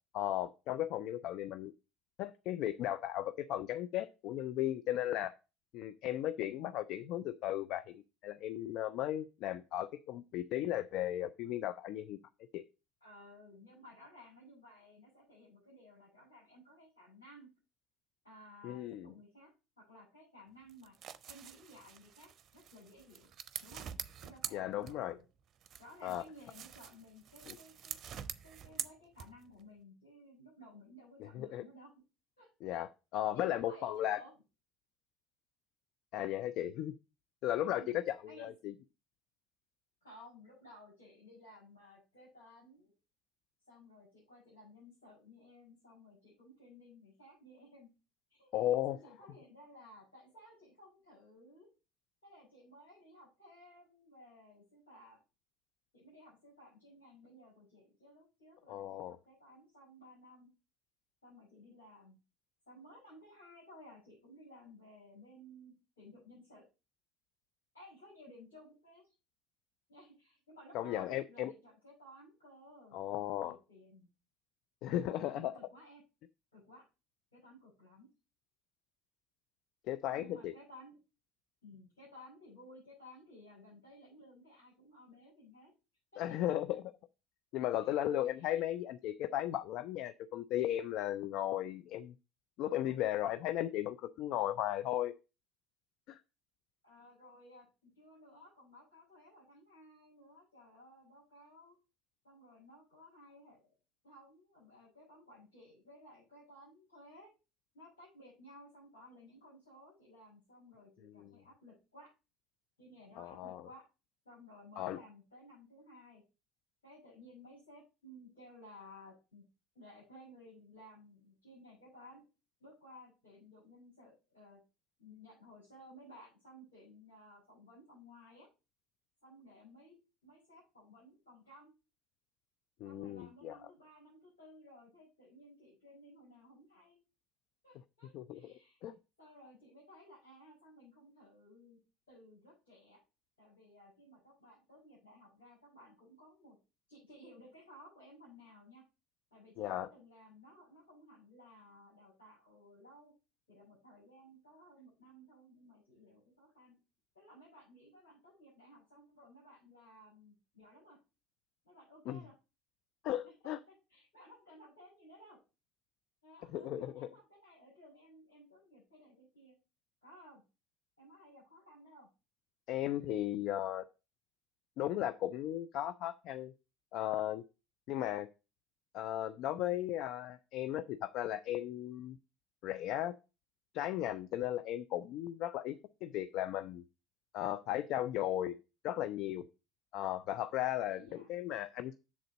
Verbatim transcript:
Ờ, trong cái phòng nhân sự thì mình thích cái việc đào tạo và cái phần gắn kết của nhân viên, cho nên là ừ, em mới chuyển bắt đầu chuyển hướng từ từ, và hiện tại là em ờ, mới làm ở cái công vị trí là về chuyên viên đào tạo như hiện tại đó chị. Ờ, nhưng mà rõ ràng nó như vậy, nó sẽ thể hiện một cái điều là rõ ràng em có cái khả năng à, thuyết phục Ừ, người khác, hoặc là cái khả năng mà em diễn giải người khác rất là dễ hiểu, đúng không? Chứ đâu phải dạ là đúng không. rồi. Rõ ràng Ờ, cái nghề nó chọn mình cái cái cái cái, cái với cái khả năng của mình, chứ lúc đầu mình đâu có chọn đúng nó đâu. dạ. Ờ, với Em lại cũng một vậy phần chứ là bộ. à dạ hả chị là lúc đầu chị có chọn Anh ờ, chị không, lúc đầu chị đi làm à, kế toán, xong rồi chị qua chị làm nhân sự như em, xong rồi chị cũng training người khác như em. Xong ồ chị phát hiện ra là tại sao chị không thử. Thế là chị mới đi học thêm về sư phạm. Chị mới đi học sư phạm chuyên ngành bây giờ của chị, chứ lúc trước ồ là chị học kế toán xong ba năm, xong rồi chị đi làm. Xong mới năm thứ hai thôi à, chị cũng đi làm về bên tuyển dụng nhân sự. Ê, có nhiều điểm chung phết. Nhưng mà lúc công nhận đầu em là em chị chọn kế toán cơ, ồ nhiều tiền. Nhưng mà cực quá em, cực quá, kế toán cực lắm. kế toán Nhưng hả mà chị? kế toán, ừ, kế toán thì vui, kế toán thì à, gần tới lãnh lương thế ai cũng o bế mình hết. Nhưng mà còn tới lên luôn em thấy mấy anh chị kế toán bận lắm nha, trong công ty em là ngồi em lúc em đi về rồi em thấy mấy anh chị vẫn cứ cứ ngồi hoài thôi. À, rồi à, chưa nữa còn báo cáo thuế vào tháng hai nữa, trời ơi, báo cáo. Xong rồi nó có hai hệ thống, à, kế toán quản trị với lại kế toán thuế, nó tách biệt nhau, xong toàn là những con số chị làm. Xong rồi chị cảm thấy Ừ. áp lực quá, cái nghề đó áp lực ờ quá. Xong rồi mới ờ làm tới năm thứ hai, cái tự nhiên mấy sếp ừ, kêu là ừ, để thuê người làm chuyên ngành kế toán, bước qua tuyển dụng nhân sự, ờ, nhận hồ sơ mấy bạn, xong tuyển ờ, phỏng vấn vòng ngoài á, xong để mấy mấy sếp phỏng vấn vòng trong. ừ, Xong rồi làm đến dạ. năm thứ ba năm thứ tư rồi, thế tự nhiên chị training hồi nào không hay. Sau rồi chị mới thấy là à, sao mình không thử từ lớp trẻ. Tại vì à, khi mà các bạn tốt nghiệp đại học ra, các bạn cũng có một, chị chị hiểu được cái khó của em phần nào nha. Tại vì chị cũng Dạ. từng làm, nó nó không hẳn là đào tạo lâu, chỉ là một thời gian có hơn một năm thôi, nhưng mà chị hiểu cái khó khăn. Tức là mấy bạn nghĩ mấy bạn tốt nghiệp đại học xong rồi mấy bạn là giỏi lắm rồi, mấy bạn ok rồi. Bạn không cần học thêm gì nữa đâu. À, ừ, em em học cái này ở trường em em tốt nghiệp thế này thế kia, có không? Em có hay gặp khó khăn đâu? Em thì ờ, đúng là cũng có khó khăn. Ờ, nhưng mà ờ, đối với ờ, em á, thì thật ra là em rẽ trái ngành, cho nên là em cũng rất là ý thức cái việc là mình ờ, phải trau dồi rất là nhiều. Ờ, và thật ra là những cái mà anh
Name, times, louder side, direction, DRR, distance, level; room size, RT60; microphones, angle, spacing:
voice 1, 0.1-1.7 2.2-5.3 5.7-12.2 12.5-12.6 18.6-19.1 24.5-25.2 26.0-26.2 27.5-27.6 31.3-31.6 32.6-32.9 33.1-34.2 36.1-36.9 37.4-38.7 48.5-49.0 58.7-59.2 70.7-71.5 72.9-73.6 74.8-75.5 79.9-80.5 86.2-86.9 87.5-92.1 92.6-95.1 96.1-96.2 111.0-111.3 113.2-113.6 114.8-115.0 132.8-133.6 138.1-138.5 138.8-139.0 149.6-149.9 162.1-162.2 163.0-163.6 166.5-167.1 172.7-173.9 174.8-176.5 176.9-177.4 177.9-178.3 178.9-182.2 182.6-183.1 183.7-185.8 186.0-186.8 187.3-188.6 188.8-189.5 189.9-192.0, left 13 dB, 60° left, 14 dB, 0.4 m, -36 dB
voice 2, 13.0-17.5 18.2-19.5 19.8-20.9 21.3-23.3 23.6-23.9 24.2-25.2 25.8-28.0 28.4-31.9 32.4-32.8 33.3-34.3 37.8-38.0 38.3-38.5 40.0-42.9 43.7-47.9 48.3-48.5 48.9-51.7 52.2-55.2 55.9-60.5 61.2-62.2 62.7-66.6 67.7-69.1 69.9-74.1 75.3-76.0 76.5-76.8 77.3-78.1 80.1-81.0 81.6-85.7 86.1-86.4 87.8-88.6 92.7-93.1 96.8-101.7 102.2-103.7 104.0-107.3 107.7-112.1 112.8-113.8 114.2-116.2 116.8-119.4 119.7-122.2 122.6-124.6 125.0-128.5 129.2-130.0 130.2-131.7 132.8-137.0 137.6-138.9 139.2-141.8 142.1-143.0 143.4-146.6 146.9-148.8 149.3-153.1 153.5-156.8 157.1-161.0 161.6-162.3 163.2-163.5 163.9-165.4 166.2-169.6 170.0-170.4 171.0-172.1 190.9-191.3, left 1 dB, 90° left, -7 dB, 5.3 m, -57 dB
sound 1, 20.7-25.3 25.6-29.6, right 9 dB, 50° right, 0.6 m, -46 dB
7.3 x 3.9 x 6.0 m, 0.29 s
hypercardioid pair, 70°, 0 cm